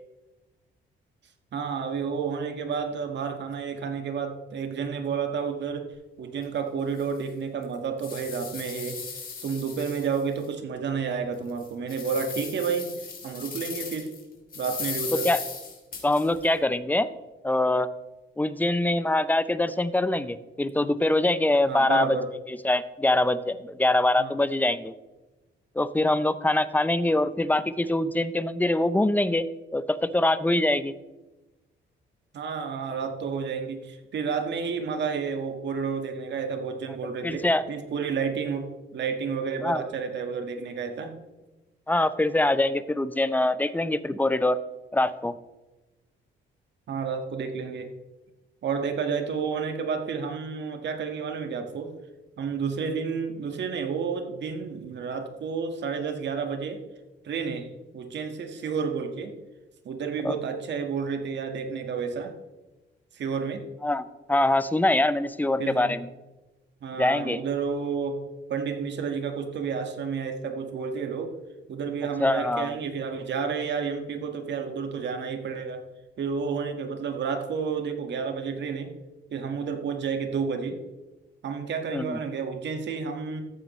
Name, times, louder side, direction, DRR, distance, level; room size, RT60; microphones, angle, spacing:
voice 1, 1.5-5.8 6.2-9.0 9.4-12.9 13.2-14.1 14.6-15.3 21.6-22.3 24.2-24.3 32.3-41.1 46.9-47.9 48.6-51.9 52.4-56.8 57.2-57.7 57.9-59.3 59.9-62.3 63.1-63.6 65.6-65.9 66.8-68.2 68.5-71.3 71.7-75.8 76.2-78.9 79.3-80.8 81.4-83.4, right 6 dB, 65° right, 5 dB, 1.6 m, -30 dB
sound 1, 6.4-6.5 7.0-7.1 7.6-10.5 10.9-11.0 11.5-14.2 14.5-16.5, left 5 dB, 45° left, 2.7 m, -37 dB
voice 2, 16.0-17.1 17.4-17.9 18.4-22.1 22.5-24.9 25.8-30.9 37.2-37.6 39.6-39.8 41.9-44.6 44.9-45.3 60.2-60.3 63.8-66.1 66.9-67.4 72.2-72.8 81.9-82.2, left 1 dB, 10° left, 14 dB, 0.6 m, -24 dB
14.0 x 8.6 x 3.2 m, 1.1 s
cardioid pair, 90°, 20 cm